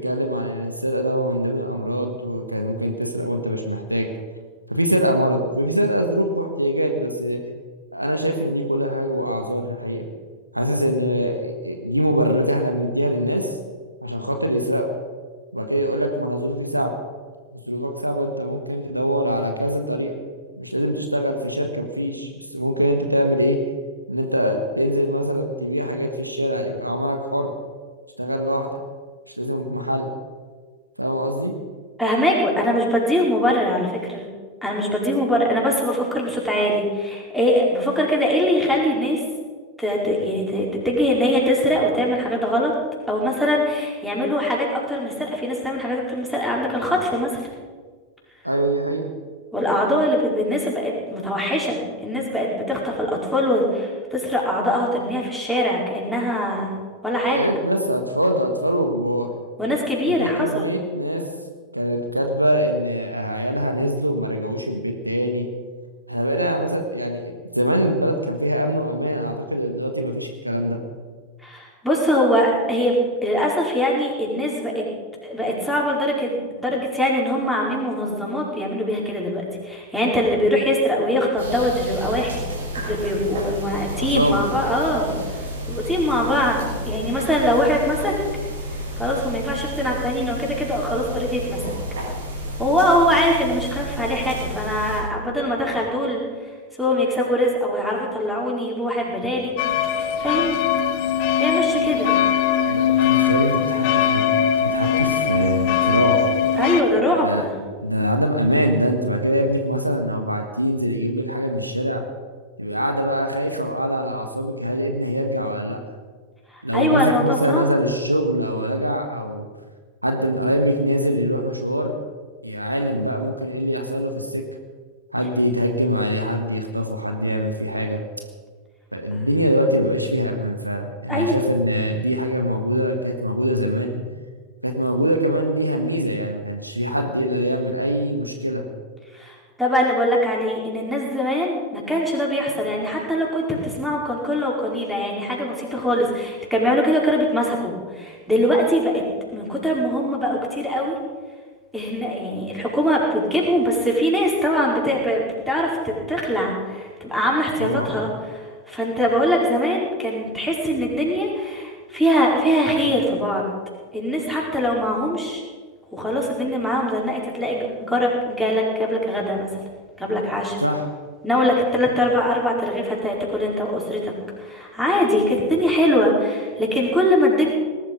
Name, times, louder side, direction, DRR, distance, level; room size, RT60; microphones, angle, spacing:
voice 1, 0.0-4.1 4.7-7.4 7.9-10.1 10.5-13.6 14.0-14.9 15.5-16.9 17.5-20.1 20.6-23.6 24.1-27.5 28.2-28.8 29.4-30.1 31.0-31.5 48.4-49.0 57.2-59.3 60.2-61.2 61.7-65.5 66.1-70.8 84.0-84.4 102.7-104.2 104.6-106.2 107.2-107.5 107.8-112.0 112.6-115.8 116.6-119.5 120.0-121.9 122.4-124.4 125.1-128.0 128.9-134.0 134.6-138.6 157.6-157.9 170.6-170.8, equal, 85° right, 5 dB, 1.5 m, -23 dB
voice 2, 32.0-34.2 34.6-39.2 39.8-42.7 43.1-47.4 49.5-56.7 57.0-57.4 59.6-60.7 71.4-74.8 75.2-82.4 82.8-88.1 89.0-91.6 92.6-96.2 96.8-99.5 99.9-100.5 101.4-102.1 106.5-107.5 116.5-117.7 131.1-131.4 139.1-149.0 149.3-150.9 151.7-163.5 163.9-165.4 165.9-169.5 170.0-170.6 171.2-174.1 174.4-177.5, equal, ahead, -3 dB, 4.9 m, -22 dB
sound 1, 81.4-95.0, equal, 70° right, 6.3 m, -31 dB
sound 2, 99.6-106.8, left 9 dB, 45° left, 1.3 m, -20 dB
20.0 x 13.0 x 5.3 m, 1.5 s
figure-of-eight pair, 90°, 0 cm